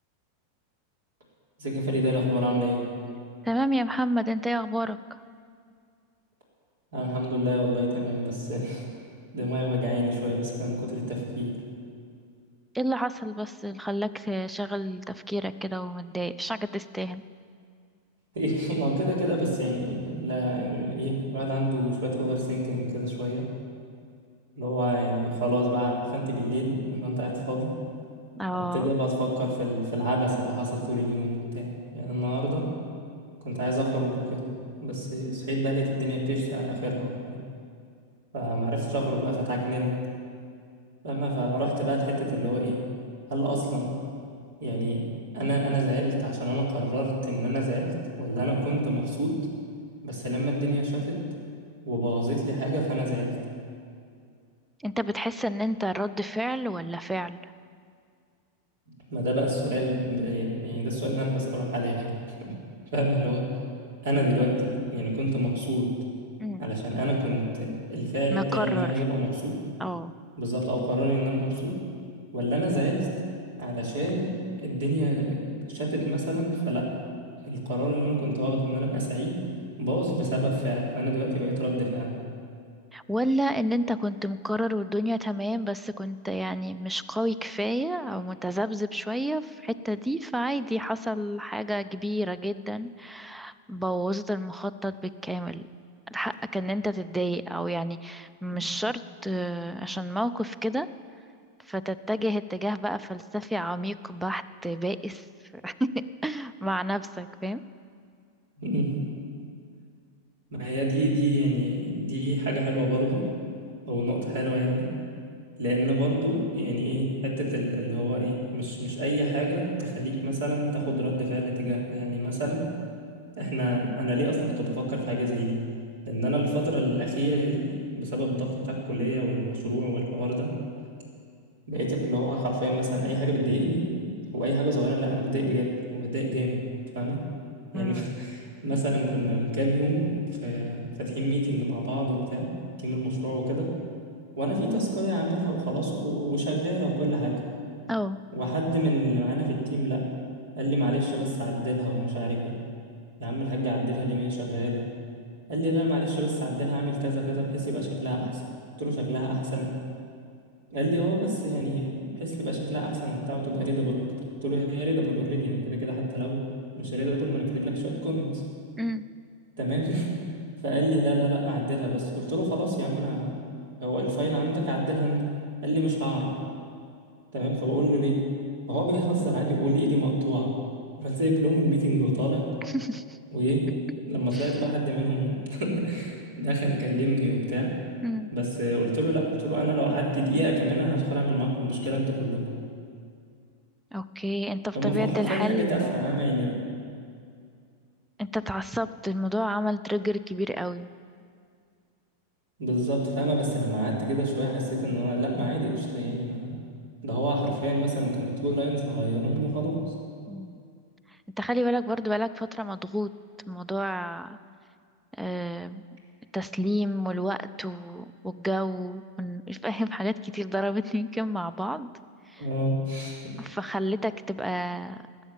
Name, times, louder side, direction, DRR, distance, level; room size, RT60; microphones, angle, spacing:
voice 1, 1.6-2.8 6.9-8.8 9.3-11.6 18.3-23.5 24.5-27.7 28.5-32.7 33.4-34.5 34.8-37.4 38.3-40.0 41.0-42.8 43.3-43.9 44.6-45.1 45.3-49.4 50.0-51.2 51.8-53.4 59.1-62.1 62.4-62.5 62.9-63.5 64.0-65.9 66.6-69.6 70.4-71.8 72.3-73.1 73.6-74.3 74.6-75.4 75.7-76.9 77.4-79.4 79.8-82.1 108.6-108.9 110.6-113.3 113.9-114.9 115.6-122.6 123.4-125.6 126.0-130.5 131.7-136.6 136.9-137.2 137.7-142.5 142.8-143.7 144.4-147.4 148.3-150.1 150.5-152.6 153.2-154.8 155.5-158.4 158.8-159.7 160.7-164.1 164.4-166.4 166.8-168.4 169.6-170.1 170.6-173.4 173.8-175.2 175.6-176.3 177.3-178.2 178.7-180.5 181.0-182.5 183.3-183.7 184.1-187.7 188.3-192.5 194.7-196.6 202.6-206.6 207.0-209.9 222.4-223.3, equal, 60° right, -2 dB, 4.1 m, -27 dB
voice 2, 3.4-5.2 12.7-17.2 28.4-28.8 54.8-57.5 66.4-66.7 68.3-69.0 69.8-70.1 82.9-95.6 96.1-100.9 101.7-105.3 105.5-107.6 137.7-138.1 147.9-148.2 168.8-169.0 182.6-183.2 184.3-184.5 188.0-188.3 193.9-196.2 198.2-200.9 210.3-210.6 211.4-213.1 213.5-214.4 215.1-215.8 216.3-221.9 222.3-222.5 223.4-225.0, equal, 5° right, 15 dB, 0.5 m, -30 dB
19.5 x 8.1 x 7.3 m, 2.2 s
figure-of-eight pair, 90°, 0 cm